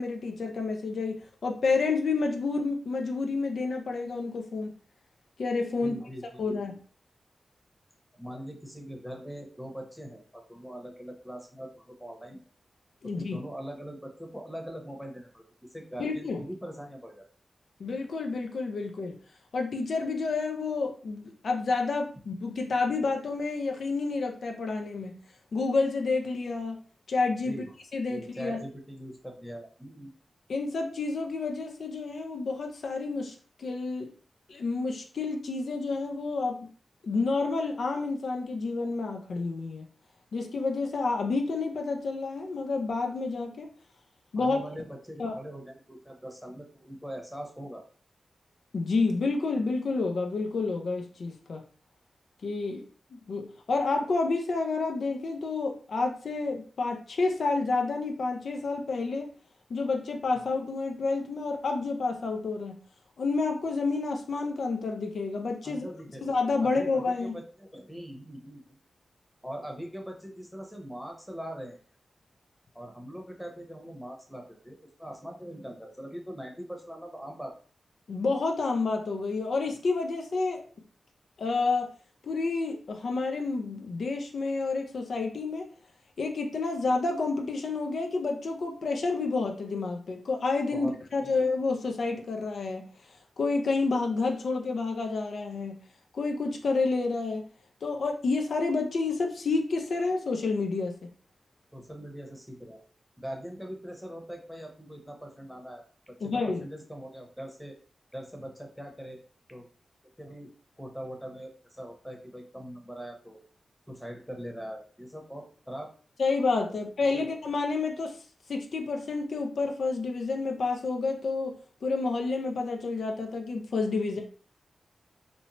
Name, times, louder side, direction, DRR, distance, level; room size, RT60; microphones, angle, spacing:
voice 1, 0.0-4.7 5.4-6.0 6.4-6.8 13.0-13.4 16.0-16.4 17.8-19.2 19.5-25.2 25.5-26.8 27.1-27.6 27.9-28.6 30.5-34.1 34.5-36.7 37.0-39.8 40.3-43.7 44.3-44.6 45.2-45.3 48.7-51.6 52.4-52.8 53.1-59.3 59.7-62.8 63.2-65.9 66.2-67.4 78.1-80.6 81.4-81.9 82.2-85.7 86.2-92.8 93.4-95.7 96.1-97.4 97.8-101.0 106.2-106.6 116.2-118.2 118.5-124.2, left 3 dB, 75° left, 3 dB, 0.3 m, -29 dB
voice 2, 5.8-6.5 8.1-12.4 13.2-17.2 27.4-27.7 28.1-30.1 44.4-47.8 65.6-66.3 66.6-68.8 69.4-71.8 72.7-77.5 90.7-90.9 91.2-91.4 101.7-102.8 103.2-107.7 108.1-109.2 109.5-109.7 110.2-110.5 110.8-113.4 113.9-115.9 117.1-117.3, equal, 5° left, 2 dB, 0.8 m, -42 dB
2.6 x 2.1 x 2.9 m, 0.42 s
cardioid pair, 50°, 0 cm